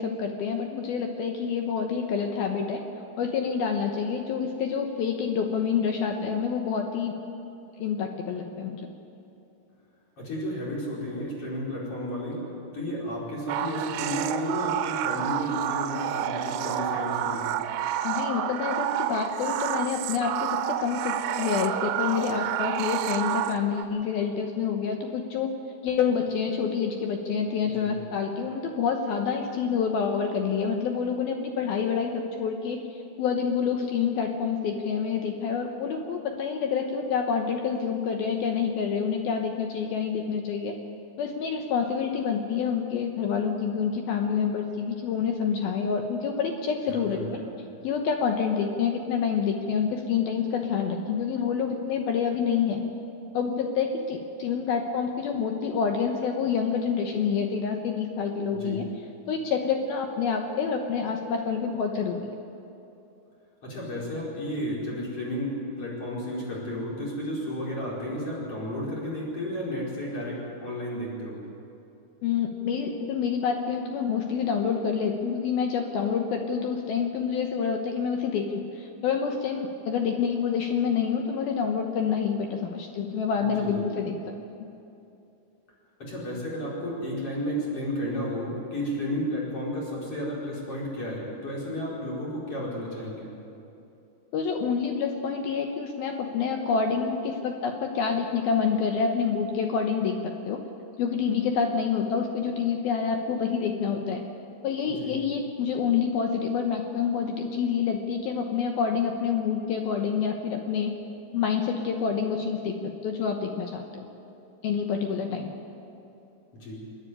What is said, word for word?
सब करते हैं, बट मुझे लगता है कि ये बहुत ही गलत हैबिट है और इसे नहीं डालना चाहिए। जो इससे जो फेक एक डोपामाइन रश आता है हमें, वो बहुत ही इम्प्रैक्टिकल लगता है मुझे। अच्छा, ये जो हैबिट्स होती हैं स्ट्रीमिंग प्लेटफ़ॉर्म वाली, तो ये आपके साथ ही ऐसे चेंजेस आई हैं या आपकी फैमिली में दूसरे भी ऐसे हैबिट्स या डिसऑर्डर्स होते हैं? जी, मतलब मैं अगर इसकी बात करूँ तो मैंने अपने आप को सबसे कम फ़िक्स किया है इससे, पर मेरे आस-पास मेरे फ्रेंड्स हैं, फैमिली में, फिर रिलेटिव्स में हो गया, तो कुछ जो यंग बच्चे हैं, छोटी एज के बच्चे हैं, तेरह चौदह साल के, उन्होंने तो बहुत ज़्यादा इस चीज़ में ओवर पावर कर लिया है। मतलब वो लोगों ने अपनी पढ़ाई-वढ़ाई सब छोड़ के पूरा दिन वो लोग स्ट्रीमिंग प्लेटफ़ॉर्म्स देख रहे हैं, मैंने देखा है, और वो लोगों को पता ही नहीं लग रहा कि वो क्या कंटेंट कंज़्यूम कर रहे हैं, क्या नहीं कर रहे हैं, उन्हें क्या देखना चाहिए, क्या नहीं देखना चाहिए। तो इसमें एक रिस्पॉन्सिबिलिटी बनती है उनके घरवालों की भी, उनकी फैमिली मेंबर्स की भी, कि वो उन्हें समझाएँ और उनके ऊपर एक चेक ज़रूर बिल्कुल। रखें कि वो क्या कंटेंट देख रहे हैं, कितना टाइम देख रहे हैं, उनके स्क्रीन टाइम्स का ध्यान रखें, क्योंकि वो लोग इतने बड़े अभी नहीं हैं। और मुझे लगता है कि स्टी स्ट्रीमिंग प्लेटफ़ॉर्म की जो मोस्टली ऑडियंस है वो यंगर जनरेशन ही है, तेरह से बीस साल के लोग ही जी। हैं। तो ये चेक रखना अपने आप पे और अपने आस-पास वालों पे बहुत ज़रूरी है। अच्छा, वैसे आप ये जब स्ट्रीमिंग प्लेटफ़ॉर्म्स यूज़ करते हो, तो इसपे जो शो वगैरह आते हैं, इसे आप डाउनलोड करके देखते हो या नेट से डायरेक्ट ऑनलाइन देखते हो? उम, मेरी अगर मेरी बात करें तो मैं मोस्टली इसे डाउनलोड कर लेती हूँ, क्योंकि मैं जब डाउनलोड करती हूँ तो उस टाइम पे मुझे ऐसे हो रहा होता है कि मैं उसे देख लूँ। पर मैं उस टाइम अगर देखने की पोज़ीशन में नहीं हूँ, तो मैं उसे डाउनलोड करना ही बेटर समझती हूँ कि मैं बाद में कभी भी जी। उसे देख सकती हूँ। अच्छा, वैसे अगर आपको एक लाइन में एक्सप्लेन करना हो कि स्ट्रीमिंग प्लेटफ़ॉर्म का सबसे ज़्यादा प्लस पॉइंट क्या है, तो ऐसे में आप लोगों को क्या बताना चाहेंगे? तो जो ओनली प्लस पॉइंट ये है कि उसमें आप अपने अकॉर्डिंग किस वक़्त आपका क्या देखने का मन कर रहा है, अपने मूड के अकॉर्डिंग देख सकते हो, जो कि टीवी के साथ नहीं होता। उसपे जो टीवी पे आया है आपको वही देखना होता है। और यही जी। यही एक मुझे ओनली पॉज़िटिव और मैक्सिमम पॉज़िटिव चीज़ ये लगती है कि आप अपने अकॉर्डिंग, अपने मूड के अकॉर्डिंग या फिर अपने माइंडसेट के अकॉर्डिंग वो चीज़ देख सकते हो जो आप देखना चाहते हो, एनी पर्टिकुलर टाइम। जी।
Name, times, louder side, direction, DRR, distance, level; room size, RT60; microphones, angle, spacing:
voice 1, 0.0-2.8 3.2-7.1 7.8-8.8 18.0-25.5 25.8-32.8 33.2-40.7 41.2-47.4 47.8-52.8 53.3-58.8 59.3-62.3 72.2-84.1 94.3-100.2 100.5-100.6 101.0-104.2 104.6-110.9 111.3-114.1 114.6-115.5, left 6 dB, 70° left, 3 dB, 2.4 m, -27 dB
voice 2, 10.2-12.5 12.7-17.6 27.6-27.9 46.9-47.3 58.5-58.8 63.6-71.4 83.4-83.8 86.0-93.3 105.0-105.2 116.5-116.8, equal, 30° left, -5 dB, 5.4 m, -32 dB
sound 1, 13.5-23.8, right 11 dB, 80° right, 3.1 m, -29 dB
27.0 x 10.0 x 9.9 m, 2.8 s
omnidirectional pair, 5.4 m